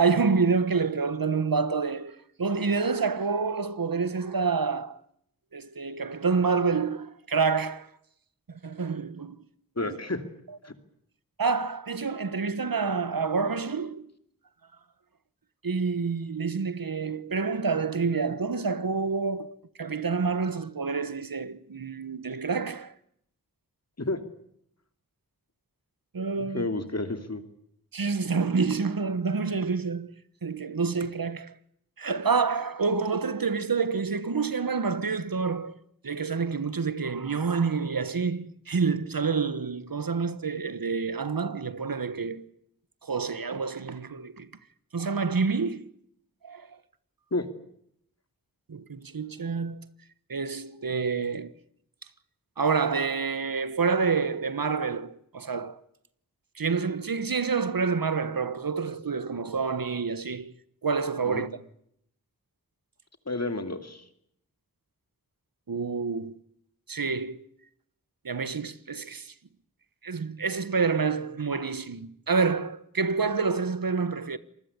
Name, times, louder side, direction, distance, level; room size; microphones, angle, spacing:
voice 1, 0.0-5.0 5.5-7.9 8.5-9.3 9.8-10.0 10.5-10.6 11.4-14.1 15.6-22.9 26.1-26.7 27.9-30.1 30.4-31.5 32.0-35.8 36.0-42.5 43.0-44.5 44.9-45.9 46.4-46.8 48.7-49.8 50.3-51.5 52.6-55.8 56.6-60.5 60.8-61.5 65.7-66.4 66.9-67.4 68.2-69.3 70.0-74.4, right 5 dB, 85° right, 1.3 m, -28 dB
voice 2, 9.8-10.2 10.6-10.7 24.0-24.2 26.4-27.4 47.3-47.5 61.2-61.4 63.3-64.0, left 2 dB, 50° left, 2.7 m, -30 dB
26.0 x 20.5 x 8.3 m
wide cardioid pair, 60°, 34 cm